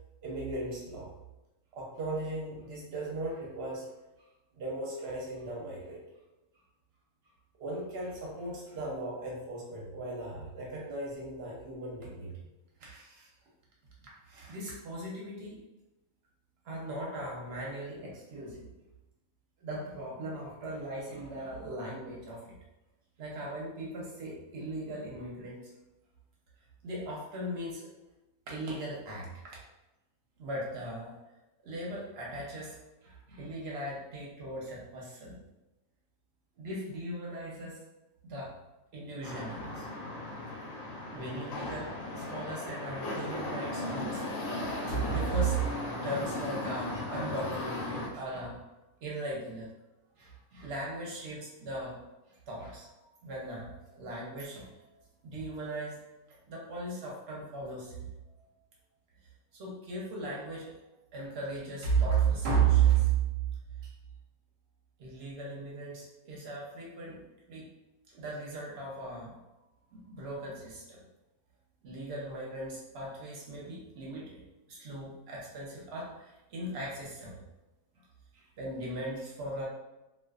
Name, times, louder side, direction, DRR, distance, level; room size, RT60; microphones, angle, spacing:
voice 1, 0.2-1.1 1.7-3.9 4.5-6.0 7.6-12.5 12.8-13.3 14.0-15.5 16.6-18.7 19.6-22.5 23.2-25.6 26.8-27.9 28.5-29.6 30.4-31.1 31.6-35.4 36.6-37.8 38.2-38.6 38.9-39.9 41.1-48.6 49.0-49.7 50.2-52.0 52.3-54.7 55.2-56.0 56.5-58.1 58.4-58.5 59.5-60.7 61.1-63.2 63.8-63.9 65.0-67.2 67.5-67.7 68.1-69.4 69.9-71.0 71.8-74.4 74.7-77.4 78.3-79.7, right 4 dB, 60° right, -3 dB, 0.8 m, -36 dB
sound 1, 39.2-48.1, left 2 dB, 70° left, 0.9 m, -37 dB
2.4 x 2.2 x 2.3 m, 1.0 s
omnidirectional pair, 1.5 m